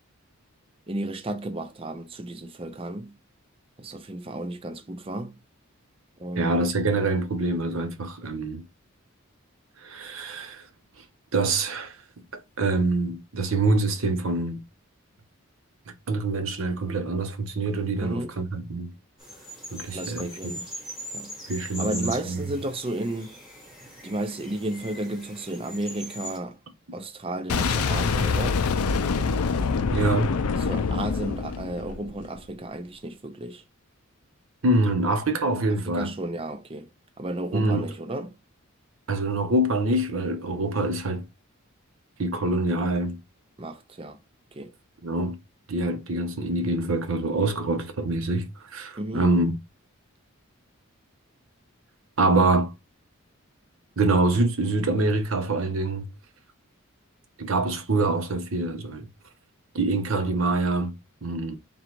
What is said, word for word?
in ihre Stadt gebracht haben zu diesen Völkern, was auf jeden Fall auch nicht ganz gut war. Ja, Und das ist ja generell ein Problem. Also einfach, ähm, dass ähm, das Immunsystem von anderen Menschen halt komplett anders funktioniert und die dann auf mhm, Krankheiten wirklich das äh, viel, reagieren. Ja. viel schlimmer Aber die meisten sind reagieren. doch so in, die meisten indigenen Völker gibt es doch so in Amerika, Australien und Japan, oder? Ja, So in Asien, äh, Europa und Afrika eigentlich nicht wirklich. hm, in Afrika auf jeden Afrika Fall. schon, ja, okay. Aber in Europa Hm, nicht, oder? Also in Europa nicht, weil Europa ist halt viel kolonial, Macht, ja, okay. ja, die halt die ganzen indigenen Völker so ausgerottet hat mäßig. Mhm. Ähm, aber genau, Süd Südamerika vor allen Dingen gab es früher auch sehr viel. Also die Inka, die Maya, hm,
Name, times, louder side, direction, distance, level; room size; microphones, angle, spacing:
voice 1, 0.9-3.2 3.8-5.4 6.2-6.6 18.0-18.3 19.9-20.6 21.1-21.4 21.8-23.3 24.0-26.6 26.9-28.6 30.5-33.6 35.7-36.9 37.2-38.4 43.6-44.2 44.5-44.7 49.0-49.3, right 1 dB, 25° right, 0.5 m, -33 dB
voice 2, 6.3-8.6 9.8-10.6 11.3-12.0 12.3-14.6 16.1-18.9 19.7-20.6 21.5-22.4 29.9-30.3 34.6-36.1 37.5-37.9 39.1-41.2 42.2-43.2 45.0-45.4 45.7-49.6 52.2-52.7 54.0-56.1 57.4-59.1 59.7-60.9 61.2-61.5, right 2 dB, 70° right, 0.8 m, -25 dB
sound 1, 19.2-26.4, equal, ahead, 1.1 m, -40 dB
Boom, 27.5-32.4, left 5 dB, 90° left, 0.5 m, -25 dB
3.7 x 2.4 x 4.4 m
head